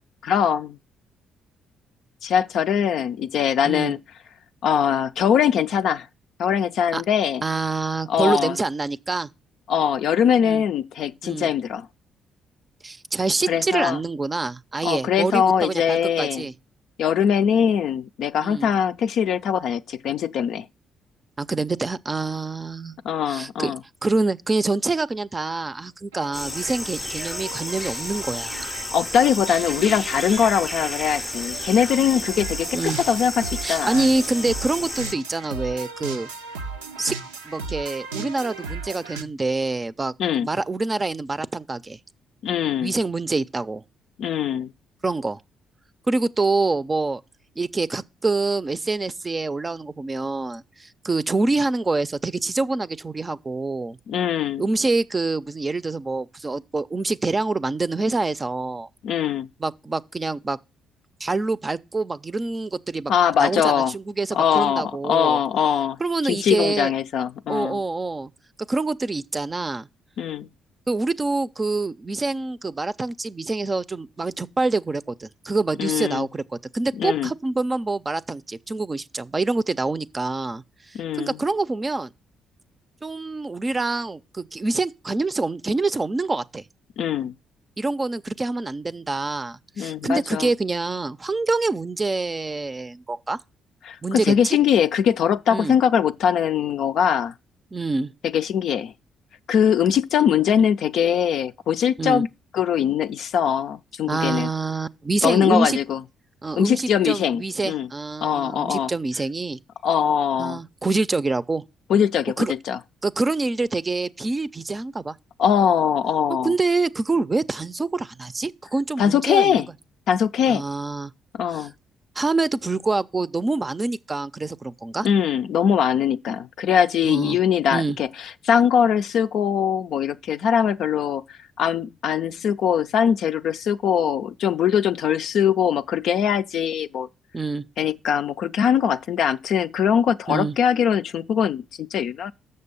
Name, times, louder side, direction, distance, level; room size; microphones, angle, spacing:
voice 1, 0.2-0.8 2.2-4.0 4.6-6.1 6.4-7.4 8.1-8.6 9.7-11.9 13.5-14.0 14.8-16.4 17.0-20.6 23.0-23.8 28.9-34.0 40.2-40.5 42.4-42.9 44.2-44.7 54.1-54.6 59.0-59.5 63.1-63.9 64.3-66.0 66.2-67.8 70.2-70.5 75.8-76.3 77.0-77.3 80.9-81.4 87.0-87.3 89.8-90.5 93.8-97.3 98.2-98.9 99.5-102.3 102.5-104.5 105.2-106.0 106.6-107.9 108.2-108.9 109.8-110.6 111.9-112.8 115.4-116.5 119.0-119.7 120.1-120.6 121.3-121.7 125.0-137.1 137.8-142.3, left 8 dB, 65° left, 0.4 m, -21 dB
voice 2, 3.6-3.9 6.9-7.0 7.4-9.3 10.4-10.6 11.2-11.5 12.8-16.5 18.4-18.7 21.4-23.0 23.3-23.7 24.0-28.7 32.7-33.0 33.6-36.3 37.0-37.2 37.4-40.1 40.4-42.0 42.8-43.8 45.0-45.4 46.1-47.2 47.6-54.0 54.6-58.9 59.6-60.6 61.2-63.1 63.4-65.4 66.0-66.9 67.5-68.3 68.7-69.9 70.9-76.4 76.7-82.1 83.0-86.6 87.8-93.4 94.0-94.3 95.5-95.7 97.7-98.1 102.0-102.2 104.1-105.8 106.4-109.6 110.4-111.6 112.4-112.5 113.0-115.2 116.4-119.6 120.5-121.1 121.5-121.7 122.2-125.1 127.0-127.4 127.7-128.0 137.3-137.6 140.3-140.6, right 3 dB, 30° right, 0.5 m, -26 dB
sound 1, 26.1-39.2, right 4 dB, 90° right, 0.5 m, -37 dB
sound 2, 26.3-35.1, left 2 dB, 20° left, 0.6 m, -32 dB
6.7 x 6.6 x 6.9 m
hypercardioid pair, 45°, 0 cm